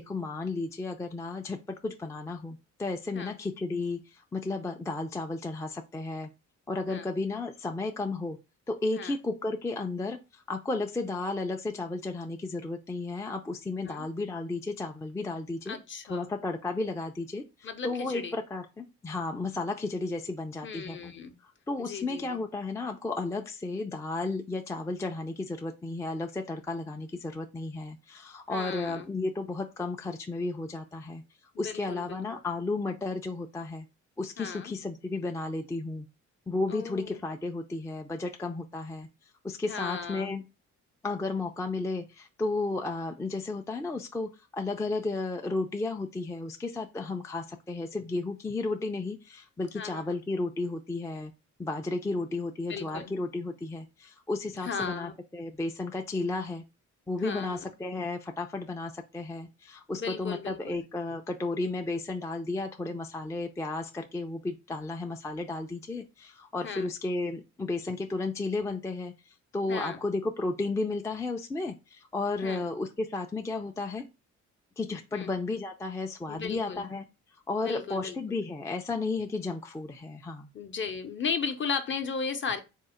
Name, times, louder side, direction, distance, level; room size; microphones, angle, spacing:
voice 1, 0.0-6.3 6.7-8.4 8.7-15.8 16.1-21.1 21.4-31.2 31.6-33.9 34.2-36.1 36.5-39.1 39.4-40.4 41.0-51.3 51.6-56.6 57.1-69.1 69.5-74.1 74.8-77.1 77.5-80.5, left 3 dB, 10° left, 0.4 m, -33 dB
voice 2, 15.7-16.3 17.6-18.4 20.6-21.3 21.8-22.4 28.5-29.1 31.5-32.4 34.4-34.7 36.7-37.2 39.7-40.3 49.8-50.2 52.7-53.1 54.6-55.1 57.2-57.6 59.9-60.8 66.6-66.9 69.7-70.0 72.4-72.7 75.1-75.3 76.3-76.8 77.6-78.4 80.5-82.6, left 5 dB, 40° left, 0.7 m, -36 dB
3.6 x 2.1 x 4.2 m
cardioid pair, 90°, 30 cm